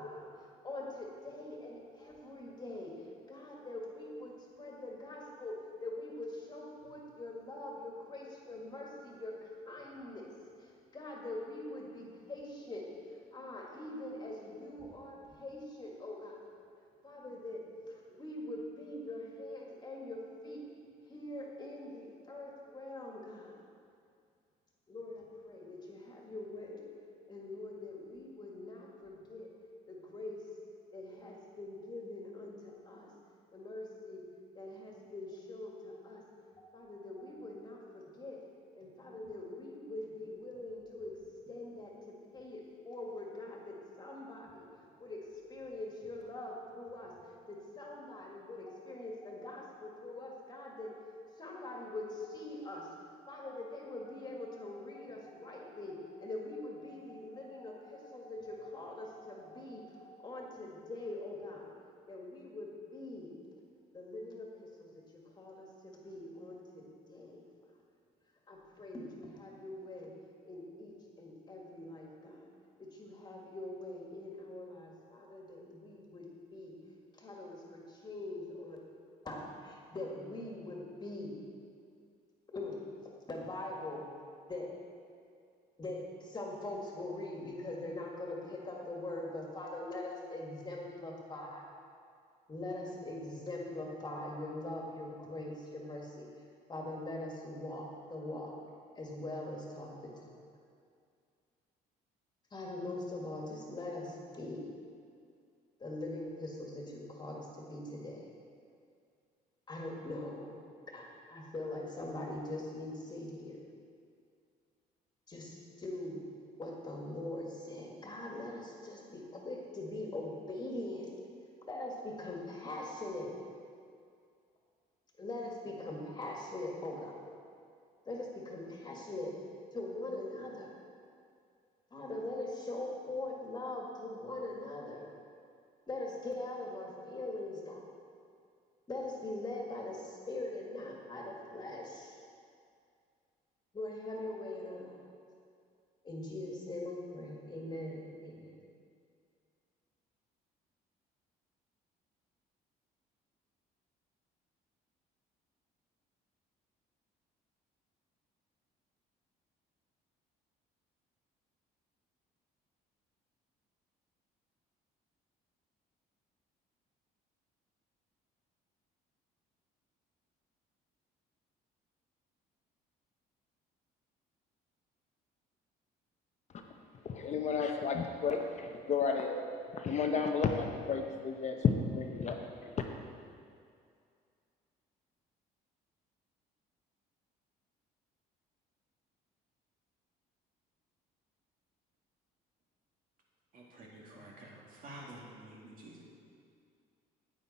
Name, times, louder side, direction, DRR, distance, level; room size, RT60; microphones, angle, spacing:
voice 1, 0.0-2.9 3.3-5.6 5.8-10.3 10.6-12.8 13.3-16.4 17.0-17.6 17.9-20.6 21.1-23.6 24.9-26.9 27.3-29.5 29.9-30.4 30.9-33.1 33.5-34.2 34.5-36.2 36.6-38.4 38.7-50.9 51.4-52.9 53.3-61.7 62.1-63.3 63.9-67.5 68.5-70.1 70.4-72.5 72.8-76.3 76.5-76.7 77.1-78.8 79.2-81.3 82.5-82.8 83.3-84.0 84.5-84.7 85.8-91.7 92.5-96.3 96.7-97.8 98.1-98.5 99.0-100.3 102.5-104.7 105.8-108.3 109.7-110.6 110.9-113.6 115.3-116.3 116.6-121.1 121.6-123.3 125.2-127.2 128.1-129.3 129.7-130.7 131.9-135.1 135.9-137.8 138.9-142.2 143.7-145.0 146.0-148.5, left 2 dB, 25° left, -1 dB, 1.9 m, -43 dB
voice 2, 177.0-179.4 179.7-182.9, left 5 dB, 45° left, 3 dB, 0.8 m, -32 dB
voice 3, 193.5-196.0, right 1 dB, 55° right, -3 dB, 2.3 m, -50 dB
9.8 x 9.1 x 4.2 m, 2.3 s
cardioid pair, 110°, 17 cm